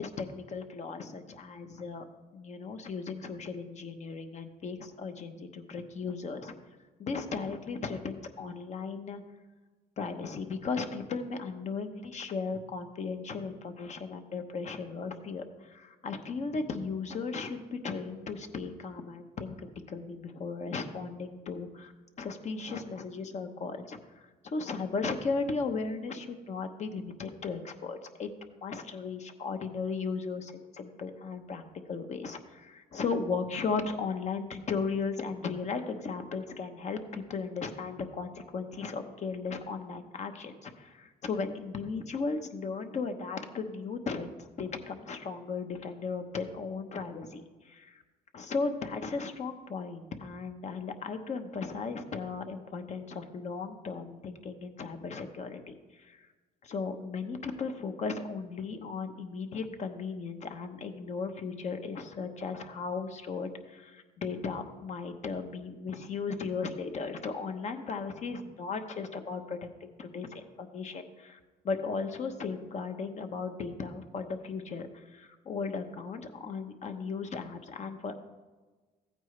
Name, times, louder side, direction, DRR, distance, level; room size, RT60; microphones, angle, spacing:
voice 1, 0.0-2.1 2.3-6.5 7.0-9.2 10.0-21.9 22.2-28.3 28.6-31.6 31.9-48.0 48.3-56.3 56.6-71.4 71.6-78.1, left 4 dB, 45° left, 7 dB, 1.0 m, -36 dB
15.0 x 8.8 x 3.3 m, 1.3 s
cardioid pair, 110°, 17 cm